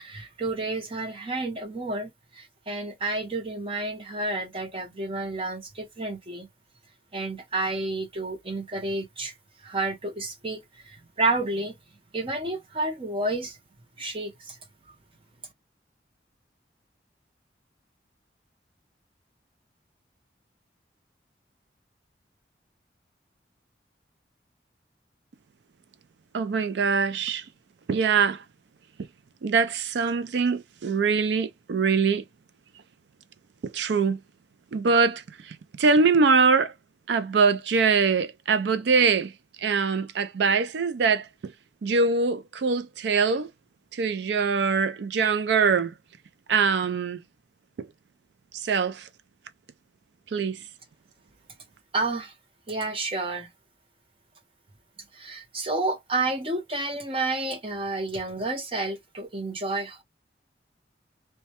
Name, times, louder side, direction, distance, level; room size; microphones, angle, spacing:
voice 1, 0.0-6.5 7.1-9.3 9.6-11.8 12.1-13.6 14.0-14.6 14.9-15.0 51.9-52.3 52.7-53.5 55.1-60.0, right 2 dB, 30° right, 0.7 m, -30 dB
voice 2, 26.3-27.4 27.9-28.4 29.4-32.2 33.7-34.2 34.7-36.7 37.1-39.3 39.6-41.5 41.8-43.5 43.9-45.9 46.5-47.2 47.8-47.9 48.5-49.1 50.3-50.6, right 5 dB, 75° right, 0.4 m, -23 dB
2.2 x 2.1 x 2.8 m
head